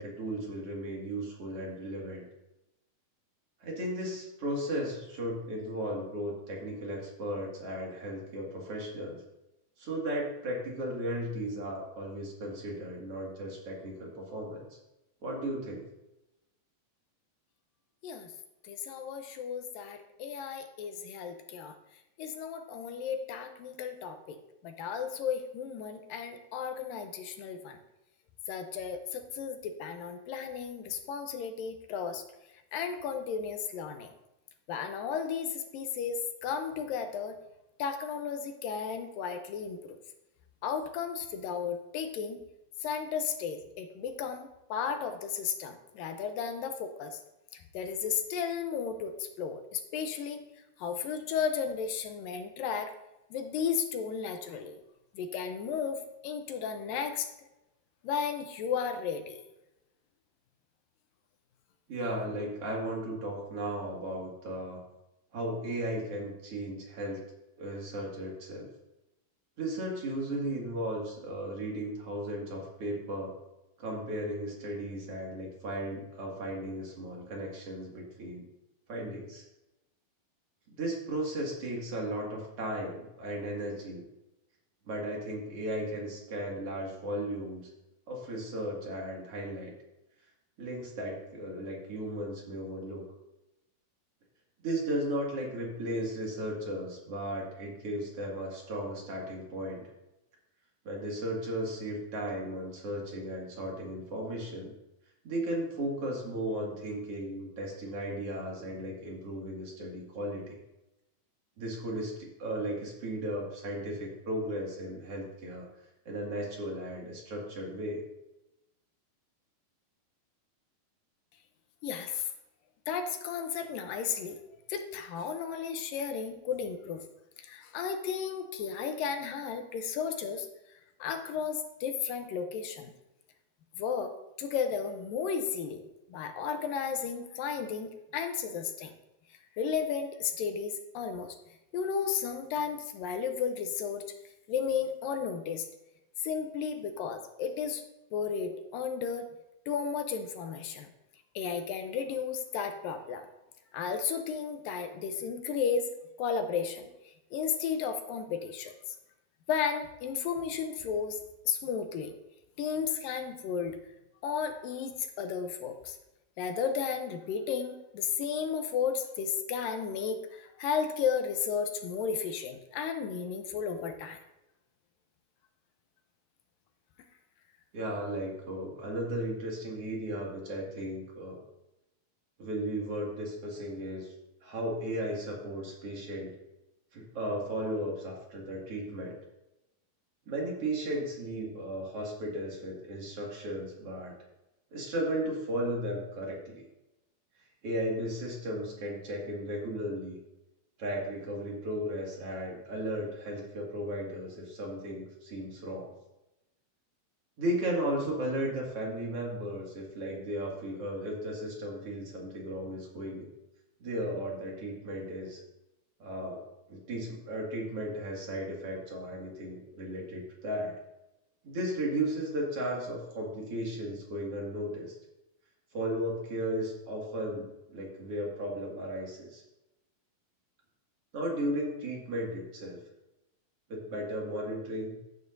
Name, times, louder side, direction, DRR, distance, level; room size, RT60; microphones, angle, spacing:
voice 1, 0.0-2.2 3.6-9.2 9.8-14.8 15.2-15.9 61.9-64.8 65.3-67.2 67.6-68.7 69.6-73.3 73.8-78.5 78.9-79.4 80.7-84.0 84.9-87.7 88.1-89.7 90.6-93.0 94.6-99.8 100.8-104.7 105.2-110.6 111.6-115.7 116.1-118.0 177.7-181.4 182.4-184.1 184.4-186.3 186.9-189.2 190.3-194.1 194.7-196.6 197.6-200.2 200.8-205.9 207.4-213.3 213.8-215.4 216.0-216.4 216.7-220.8 221.4-225.0 225.7-229.4 231.1-232.8 233.7-235.0, right 1 dB, 45° right, -2 dB, 2.8 m, -35 dB
voice 2, 18.6-21.8 22.2-24.4 24.6-27.8 28.5-32.2 32.7-34.1 34.7-37.4 37.8-40.0 40.6-42.4 42.8-47.2 47.7-50.5 50.8-52.9 53.3-54.8 55.1-57.3 58.0-59.4 121.8-122.3 122.9-124.4 124.7-127.0 127.4-130.5 131.0-132.9 133.8-134.1 134.4-135.8 136.1-138.9 139.6-141.4 141.7-144.0 144.5-145.7 146.2-147.8 148.1-149.3 149.7-150.9 151.4-153.3 153.7-155.9 156.2-156.9 157.3-158.7 159.5-161.2 161.5-162.1 162.6-163.8 164.2-166.0 166.4-174.2, left 7 dB, 75° left, 7 dB, 2.4 m, -34 dB
14.0 x 8.8 x 2.7 m, 0.93 s
omnidirectional pair, 4.3 m